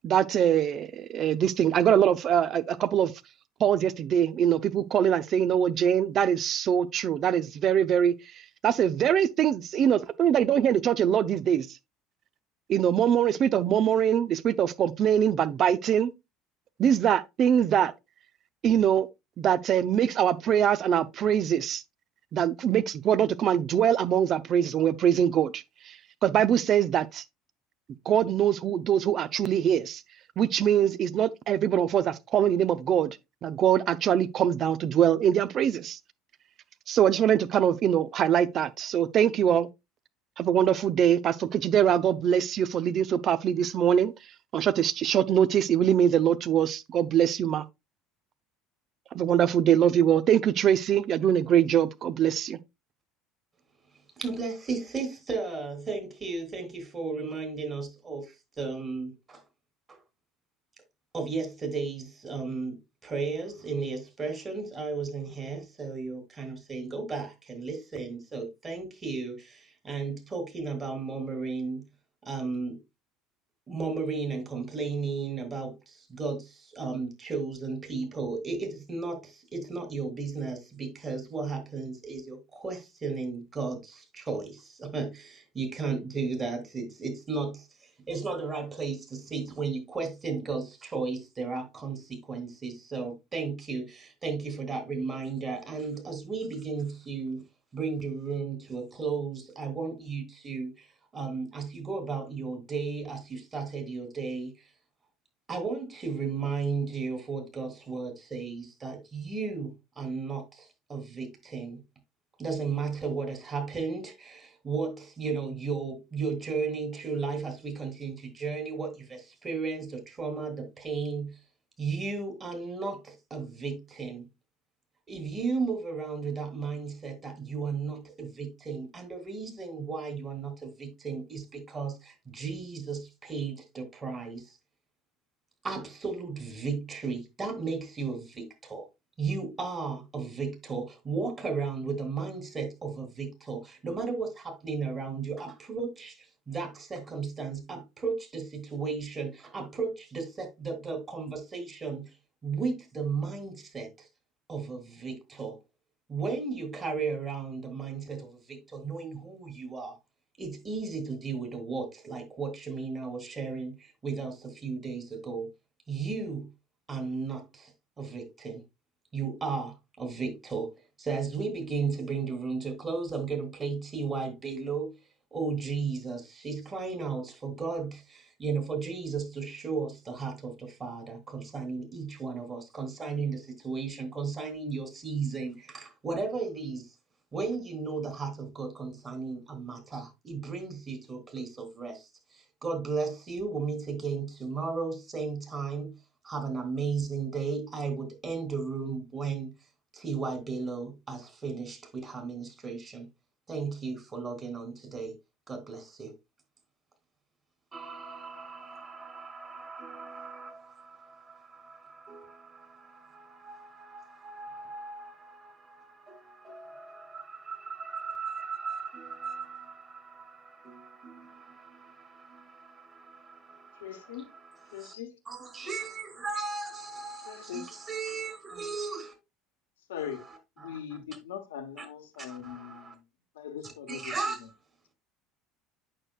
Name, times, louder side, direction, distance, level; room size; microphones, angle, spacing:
voice 1, 0.0-3.1 3.6-8.1 8.6-11.7 12.7-16.1 16.8-17.9 18.6-19.1 19.4-21.8 22.3-26.0 26.2-27.2 28.1-30.0 30.4-33.2 33.4-36.0 36.9-39.7 40.4-44.1 44.5-47.6 49.1-52.6, right 9 dB, 45° right, 0.6 m, -23 dB
voice 2, 54.2-59.4 59.9-60.0 61.1-71.8 72.2-72.8 73.7-97.4 97.7-100.9 101.1-104.5 105.5-111.8 112.4-121.3 121.8-124.3 125.1-134.6 135.6-138.9 139.2-152.1 152.4-154.1 154.5-155.6 156.1-160.0 160.4-165.5 165.9-166.5 166.9-167.7 168.0-168.6 169.1-170.7 171.0-174.9 175.3-186.9 187.3-192.1 192.3-196.0 196.2-199.5 199.9-203.1 203.5-205.2 205.5-206.1 207.7-224.4 224.7-224.9 225.3-229.2 230.6-230.8 231.8-231.9 232.2-232.9 233.9-234.4, right 4 dB, 30° right, 3.6 m, -35 dB
voice 3, 223.8-224.3 224.7-225.1 227.2-227.8 229.9-230.3 230.6-233.0 233.3-234.5, left 9 dB, 75° left, 1.1 m, -40 dB
8.7 x 6.5 x 2.3 m
figure-of-eight pair, 65°, 0 cm